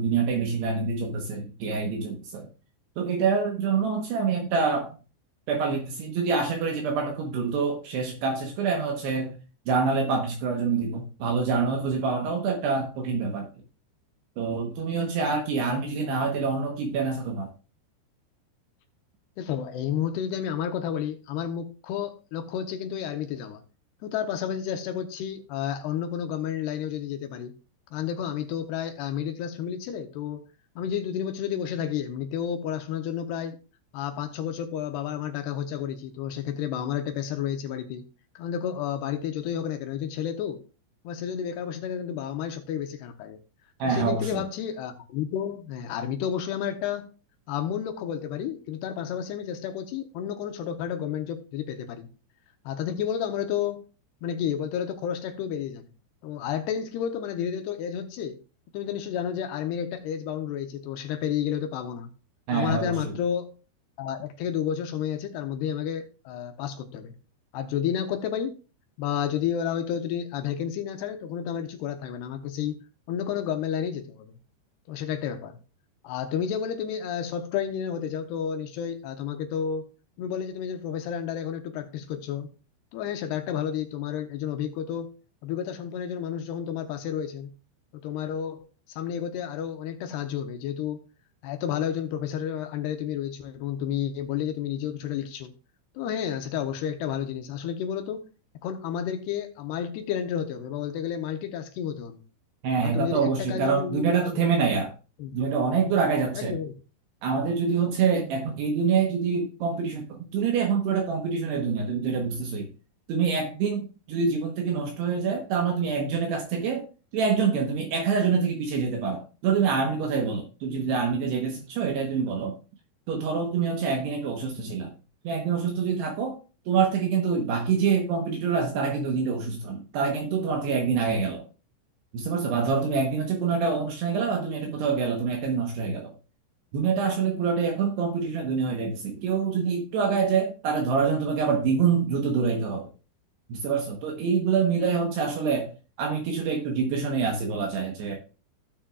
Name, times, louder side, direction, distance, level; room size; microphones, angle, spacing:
voice 1, 0.0-2.5 3.0-4.9 5.5-9.3 9.7-13.5 14.4-17.5 43.8-44.4 62.5-63.0 102.6-104.9 105.3-106.6 107.2-112.7 113.1-116.9 117.1-122.5 123.1-124.9 125.2-126.3 126.7-131.4 132.1-136.1 136.7-142.9 143.5-145.7 146.0-148.2, right 5 dB, 70° right, 3.1 m, -26 dB
voice 2, 19.4-23.6 24.0-27.5 27.9-30.4 30.8-33.6 33.9-38.1 38.4-40.6 41.0-43.4 43.8-47.1 47.5-52.1 52.7-53.8 54.2-55.9 56.2-58.4 58.7-62.1 62.5-63.5 64.0-67.1 67.5-68.6 69.0-72.8 73.1-74.4 74.9-75.6 76.0-79.9 80.2-82.5 82.9-85.1 85.4-87.5 87.9-91.0 91.4-95.5 95.9-98.3 98.6-102.2 102.8-104.5 105.2-105.3 106.3-106.7, left 9 dB, 75° left, 2.7 m, -31 dB
16.5 x 6.3 x 2.4 m
omnidirectional pair, 5.3 m